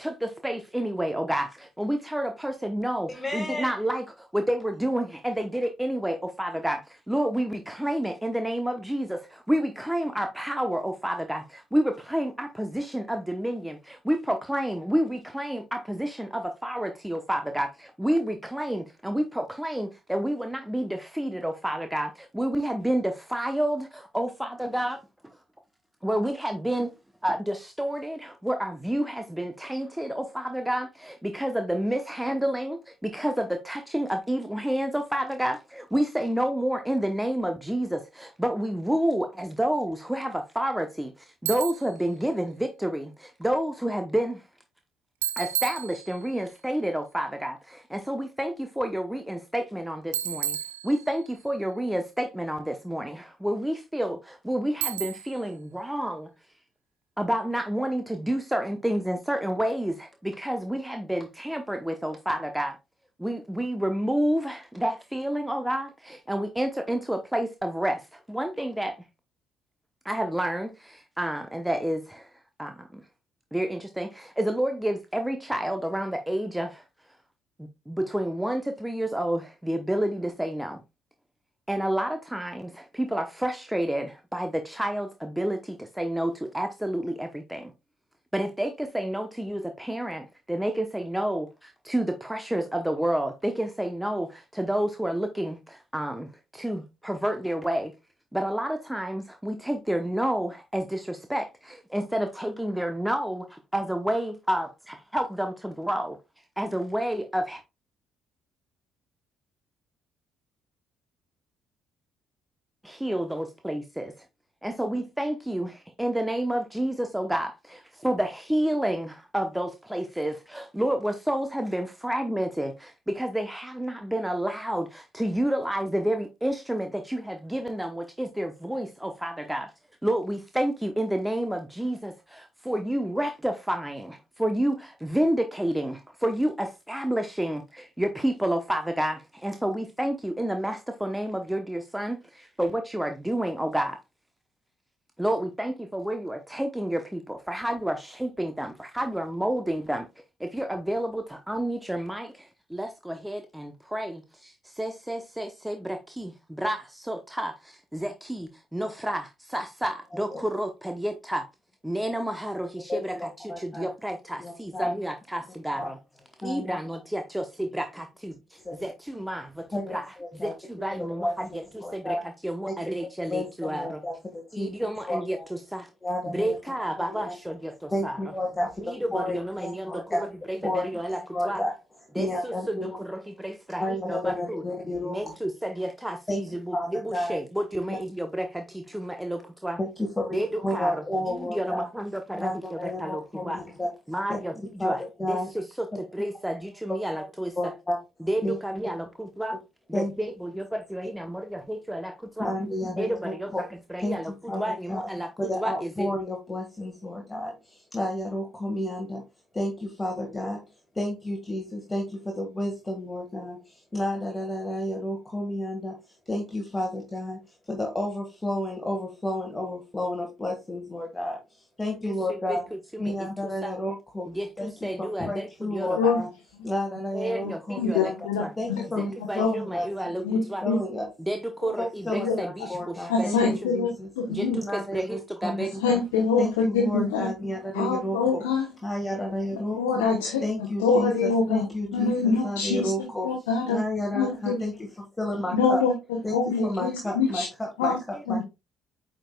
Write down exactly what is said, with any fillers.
took the space anyway, oh God. When we told a person no, Amen. We did not like what they were doing and they did it anyway, oh Father God. Lord, we reclaim it in the name of Jesus. We reclaim our power, oh Father God. We reclaim our position of dominion. We proclaim, we reclaim our position of authority, oh Father God. We reclaim and we proclaim that we will not be defeated, oh Father God. Where we have been defiled, oh Father God, where we have been uh, distorted, where our view has been tainted, oh Father God, because of the mishandling, because of the touching of evil hands, oh Father God. We say no more in the name of Jesus, but we rule as those who have authority, those who have been given victory, those who have been established and reinstated, oh Father God. And so we thank you for your reinstatement on this morning. We thank you for your reinstatement on this morning, where we feel, where we have been feeling wrong about not wanting to do certain things in certain ways because we have been tampered with, oh Father God. We, we remove that feeling, oh God, and we enter into a place of rest. One thing that I have learned, um, and that is um, very interesting, is the Lord gives every child around the age of between one to three years old the ability to say no. And a lot of times people are frustrated by the child's ability to say no to absolutely everything. But if they can say no to you as a parent, then they can say no to the pressures of the world. They can say no to those who are looking um, to pervert their way. But a lot of times we take their no as disrespect instead of taking their no as a way uh, to help them to grow, as a way of heal those places. And so we thank you in the name of Jesus, oh God, for the healing of those places, Lord, where souls have been fragmented because they have not been allowed to utilize the very instrument that you have given them, which is their voice, oh Father God. Lord, we thank you in the name of Jesus for you rectifying, for you vindicating, for you establishing your people, oh Father God. And so we thank you in the masterful name of your dear Son for what you are doing, oh God. Lord, we thank you for where you are taking your people, for how you are shaping them, for how you are molding them. If you're available to unmute your mic, let's go ahead and pray. Se se se se braki bra sota zeki nofra sasa dokuro pedieta nena maharo hishebra kachuchu diopreta si zamia tasigaro. Ibra no tiacho se brakatu zetu ma votubra zetu bano mo hadietu se brakatio mo arecha le tuaro idiomo andietu sa breka baba sho dietu sa ido borio no maniondo ko di breka berio ala kutwa desu do korrohi presfra no baru metu sadiata sizubu debushe bodio me idio brakati tuma elokutwa dedu karo dio no mahando parati ke brekalo kuba Mario Dio, desu sote presa dichumi alla toista, dedo cambia la kutwa, de voglio partire in amor io hecho alla kutwa, dedo vario perché spray alla kutwa, io alla kutwa is for your blessings, Lord God. Ayaro komianda. Thank you, Father God. Thank you, Jesus. Thank you for the wisdom, Lord God. Thank you, Father God, for the overflowing, overflowing, overflowing of blessings, Lord God. Thank you, Lord God. Thank you for breakthrough, Lord God. Thank you for refilling us. Refilling us. Thank you, Lord God. Thank you, Jesus. Thank you, Jesus. Thank you for filling my cup. Thank you for my cup, my cup, my cup, my cup.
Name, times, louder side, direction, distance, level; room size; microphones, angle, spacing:
voice 1, 0.0-25.0 25.2-25.4 26.0-26.9 27.2-44.5 45.4-50.6 50.8-56.3 57.2-62.8 63.2-69.0 70.0-73.0 73.5-77.2 77.6-80.8 81.7-87.7 88.3-97.9 98.3-106.2 106.6-107.6 112.8-114.2 114.6-129.7 130.0-144.0 145.2-150.1 150.4-161.5 161.8-166.0 166.4-174.0 174.5-175.9 176.3-178.2 178.8-181.6 182.1-184.6 185.0-189.8 190.3-193.6 194.1-195.0 195.3-197.7 198.2-199.6 199.9-206.1 222.0-222.6 222.9-223.3 223.6-223.7 224.3-226.1 227.1-228.5 229.0-230.6 231.2-233.3 233.6-233.7 234.3-235.7 248.1-248.2, right 1 dB, 5° right, 0.9 m, -30 dB
voice 2, 3.1-3.7 160.1-160.4 162.9-163.9 164.4-164.9 165.8-165.9 166.4-166.8 168.6-168.8 169.7-170.5 171.2-172.2 172.6-172.7 173.3-174.7 175.1-175.5 176.0-176.6 177.1-177.4 177.9-180.3 180.6-181.7 182.1-183.0 183.8-185.3 186.3-186.4 186.7-187.4 187.9-188.0 189.8-191.9 192.3-193.9 194.3-194.4 194.8-195.5 197.6-198.0 198.4-198.6 199.9-200.1 202.4-203.7 204.0-204.2 204.5-205.1 205.4-209.2 209.5-210.6 210.9-216.0 216.3-217.4 217.7-222.7 223.0-224.3 224.6-226.3 226.6-228.2 228.6-229.9 230.2-231.1 231.8-234.1 234.6-236.0 236.4-238.4 238.8-240.1 240.4-243.3 243.6-245.8 246.2-248.4, left 1 dB, 20° left, 1.8 m, -31 dB
Bicycle, 41.5-42.0 45.2-46.4 50.1-51.4 54.8-55.5, right 11 dB, 80° right, 0.4 m, -32 dB
voice 3, 227.8-228.4 229.0-229.1 229.4-229.5 230.2-230.4 230.6-230.8 231.6-231.7 232.1-232.3 233.1-233.9 234.2-234.6 235.8-237.3 237.7-238.7 239.8-241.6 241.9-242.9 243.2-243.8 244.1-244.6 245.5-247.5 247.8-248.0 248.3-248.4, left 4 dB, 80° left, 1.0 m, -25 dB
8.7 x 5.1 x 2.3 m
figure-of-eight pair, 45°, 0 cm